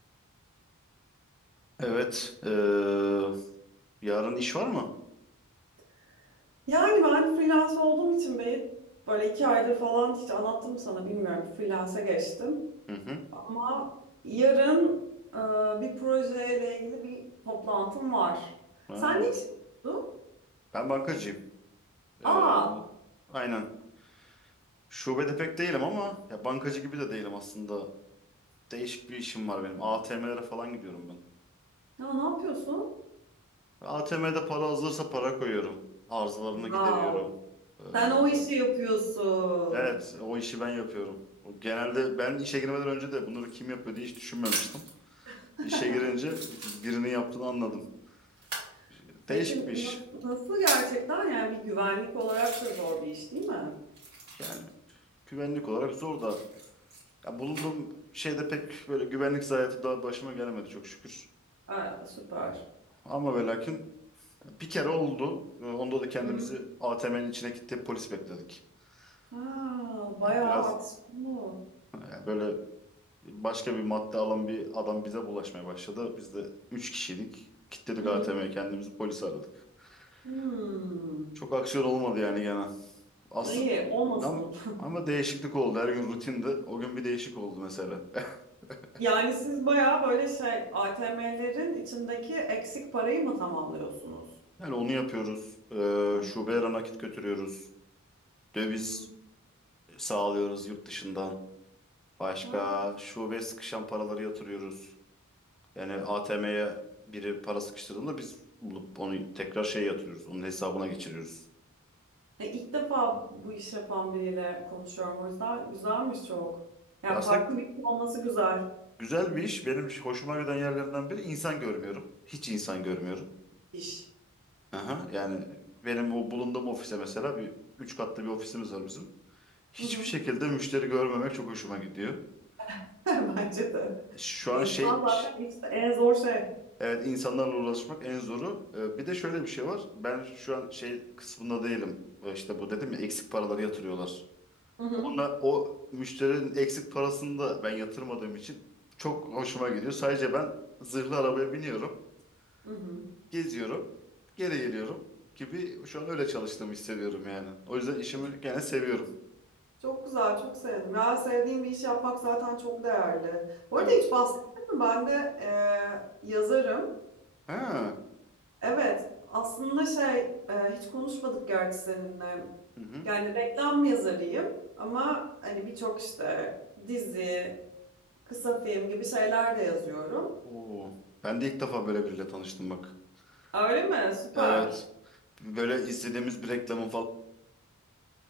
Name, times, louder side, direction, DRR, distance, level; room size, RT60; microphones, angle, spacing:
voice 1, 1.8-3.4 4.0-4.9 12.9-13.2 18.9-19.3 20.7-21.4 22.2-22.8 23.3-23.7 24.9-27.9 28.7-31.2 33.8-35.8 36.1-37.3 37.8-38.4 39.7-41.2 41.4-44.8 45.2-47.8 48.9-50.0 54.3-54.7 55.3-56.4 57.2-57.9 58.1-61.3 63.0-63.8 64.4-68.6 69.0-69.1 70.2-70.7 71.9-72.6 73.2-77.4 77.9-79.5 79.8-80.2 81.4-82.7 83.3-83.7 84.2-84.4 84.8-88.4 94.6-97.7 98.5-99.1 99.9-101.4 102.2-104.9 105.8-106.8 107.1-108.3 108.6-111.4 117.1-117.4 119.0-123.3 124.7-127.5 127.8-129.1 129.7-132.2 134.1-135.3 136.8-141.9 142.2-144.2 145.0-145.6 145.9-148.6 149.0-150.5 150.8-151.9 153.3-153.9 154.4-155.0 155.4-159.1 163.8-163.9 167.5-167.9 172.8-173.1 180.5-180.9 181.2-182.9 184.3-184.8 185.1-187.0, left 1 dB, ahead, 3 dB, 0.4 m, -33 dB
voice 2, 6.7-8.6 9.1-12.6 13.3-13.9 14.2-14.9 15.3-18.5 19.0-19.4 19.8-20.0 22.2-22.7 32.0-32.9 36.5-37.2 37.9-39.9 45.3-46.1 49.3-49.9 50.2-53.7 61.7-62.6 66.2-66.5 69.3-70.7 71.1-71.5 78.0-78.3 80.2-81.4 83.4-84.7 89.0-94.2 96.1-96.2 98.7-99.0 102.4-102.7 112.4-116.5 117.0-118.6 123.7-124.0 129.8-130.1 132.7-133.9 134.5-136.5 144.8-145.1 152.6-153.0 159.8-164.3 164.7-166.9 168.6-169.0 169.3-172.5 173.0-177.5 178.3-180.3 183.5-184.7, right 2 dB, 80° right, -3 dB, 0.6 m, -29 dB
sound 1, 43.3-45.0 45.7-45.8 46.2-47.3 48.4-48.7 49.6-49.7 50.2-51.0 51.7-51.8 52.2-53.1 53.4-54.9 56.1-57.7 58.3-58.8, right 3 dB, 50° right, 1.2 m, -37 dB
5.3 x 2.3 x 2.4 m, 0.76 s
head